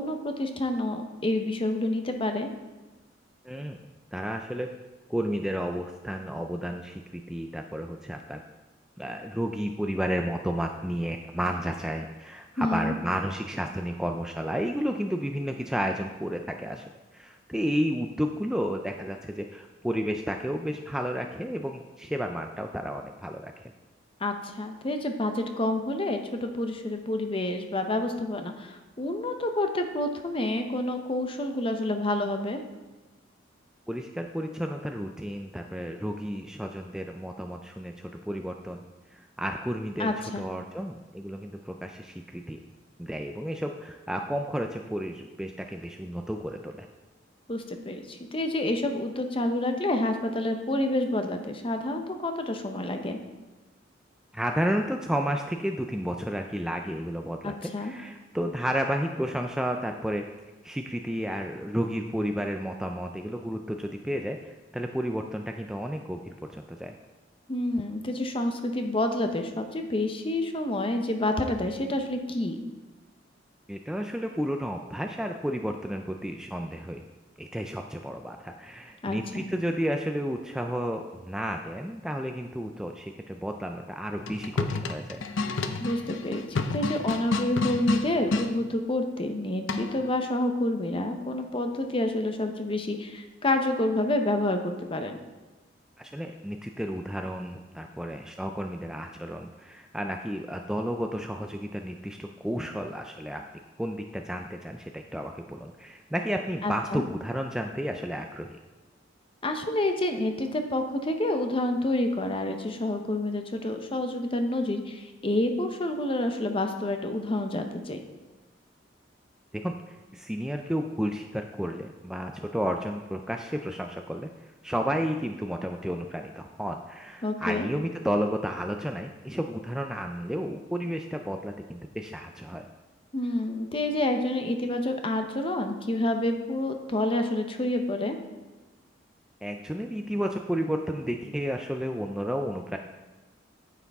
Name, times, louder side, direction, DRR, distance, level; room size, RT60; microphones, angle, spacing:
voice 1, 0.0-2.5 12.6-12.9 24.2-32.6 40.0-40.5 47.5-53.2 57.4-57.9 67.5-72.6 79.0-79.5 85.8-95.2 106.6-107.0 109.4-118.0 127.2-127.7 133.1-138.2, left 1 dB, 30° left, 6 dB, 0.8 m, -28 dB
voice 2, 3.4-3.8 4.1-4.7 5.1-8.4 9.0-23.5 33.9-38.8 39.1-42.6 43.0-46.9 54.3-60.3 60.6-66.9 73.7-77.0 77.4-85.2 96.0-103.4 103.8-108.5 119.6-132.7 139.4-142.8, equal, 5° right, 3 dB, 0.4 m, -32 dB
sound 1, 84.2-88.5 89.7-90.1, left 3 dB, 80° left, 0.6 m, -29 dB
9.3 x 8.4 x 3.5 m, 1.2 s
head